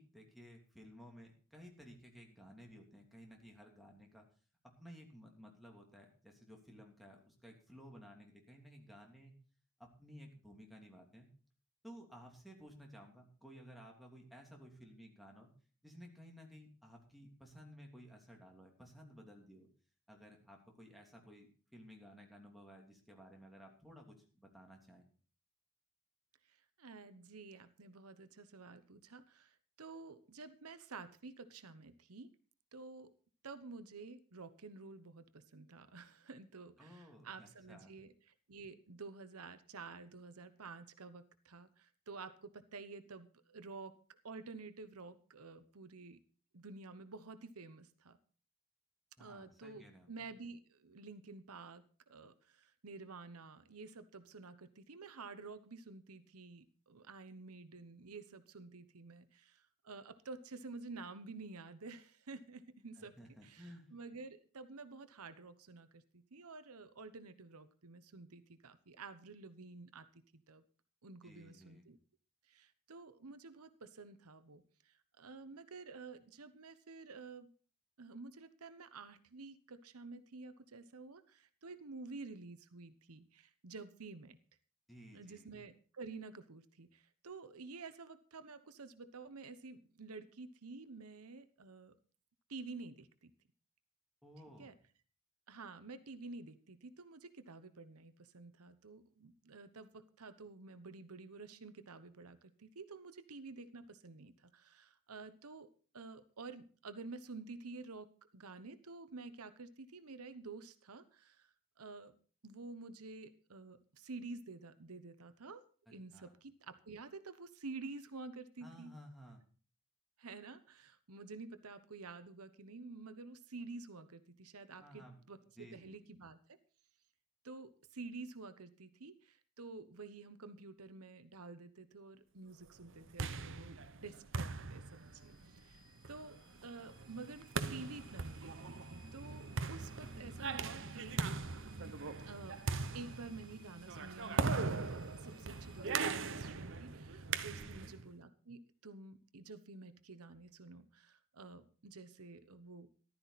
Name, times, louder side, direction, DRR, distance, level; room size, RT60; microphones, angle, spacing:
voice 1, 0.0-4.2 4.6-9.3 9.8-11.3 11.8-15.5 15.8-19.7 20.1-25.0 36.8-37.9 49.2-50.1 63.0-63.9 71.2-71.8 84.9-85.5 94.2-94.8 116.1-116.4 118.6-119.4 124.8-125.2 125.6-126.0 147.5-148.0, equal, ahead, 0 dB, 2.9 m, -56 dB
voice 2, 26.5-32.3 32.7-33.1 33.4-44.0 44.2-46.2 46.5-48.2 49.2-63.1 63.4-70.6 71.0-72.0 72.5-77.5 78.0-84.4 85.1-91.9 92.5-93.3 94.6-94.7 95.5-105.7 105.9-108.1 108.3-111.5 111.8-112.1 112.4-115.6 115.9-118.9 120.2-126.6 127.4-135.8 136.1-136.4 136.6-141.2 142.2-142.6 142.9-152.9, right 3 dB, 85° right, 12 dB, 1.0 m, -51 dB
sound 1, 132.8-148.0, right 4 dB, 60° right, 0.8 m, -40 dB
sound 2, 134.7-146.4, right 1 dB, 20° right, 2.4 m, -59 dB
14.5 x 12.5 x 4.1 m, 0.40 s
head